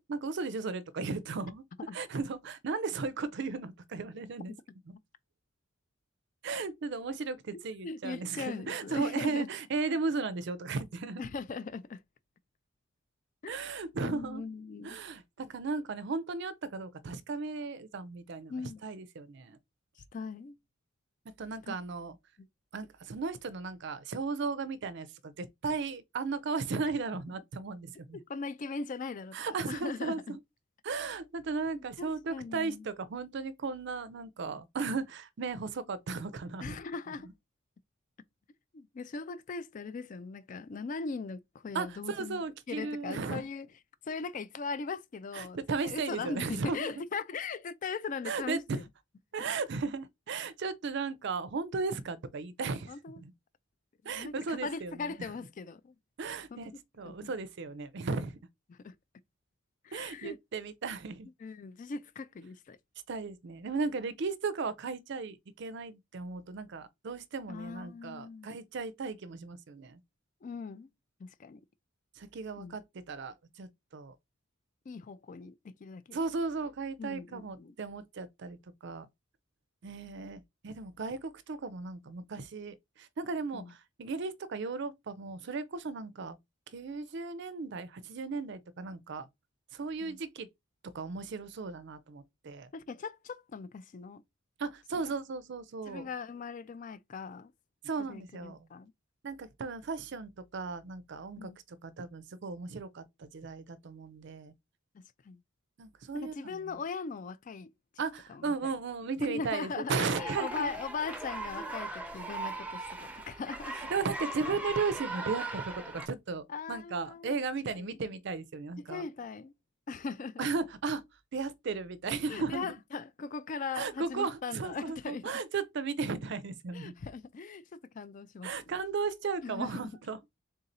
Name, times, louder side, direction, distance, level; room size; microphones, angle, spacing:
voice 1, 0.0-1.6 1.9-4.5 6.4-11.3 13.5-14.4 14.8-18.5 18.8-19.6 21.4-22.2 22.7-28.2 29.3-30.4 30.8-36.8 41.7-43.5 45.3-46.9 48.3-48.8 49.3-53.3 54.1-55.3 56.2-58.3 59.9-61.3 63.1-70.0 72.2-74.1 76.1-79.1 79.8-86.4 86.7-89.3 89.7-90.5 90.9-92.7 94.6-96.1 97.8-98.7 99.2-104.5 105.8-106.8 108.0-110.7 113.7-119.0 120.4-121.0 121.3-122.7 123.8-126.9 128.4-130.2, right 4 dB, 55° right, 0.5 m, -36 dB
voice 2, 7.7-9.5 11.2-12.0 13.4-13.7 14.0-15.0 18.5-18.8 20.1-20.6 21.7-21.8 28.3-29.4 29.7-30.4 31.7-32.9 36.6-37.3 38.7-43.7 44.0-45.6 45.8-48.8 49.4-49.5 52.9-53.2 54.0-55.9 56.5-56.6 57.1-57.3 58.8-58.9 59.8-60.4 61.4-62.8 67.5-68.5 70.4-70.9 71.2-71.6 72.6-72.8 74.9-76.2 77.0-77.8 83.5-83.7 90.0-90.2 92.7-94.2 95.9-97.5 98.1-98.9 101.4-101.6 105.2-105.4 106.1-107.7 108.3-108.7 109.2-113.8 116.5-117.3 117.7-118.0 118.8-119.5 119.9-120.5 122.3-125.3 126.7-127.6 127.9-128.5 129.4-129.9, left 4 dB, 40° left, 0.3 m, -39 dB
sound 1, 110.1-116.1, right 2 dB, 5° right, 0.6 m, -39 dB
3.7 x 2.6 x 4.1 m
head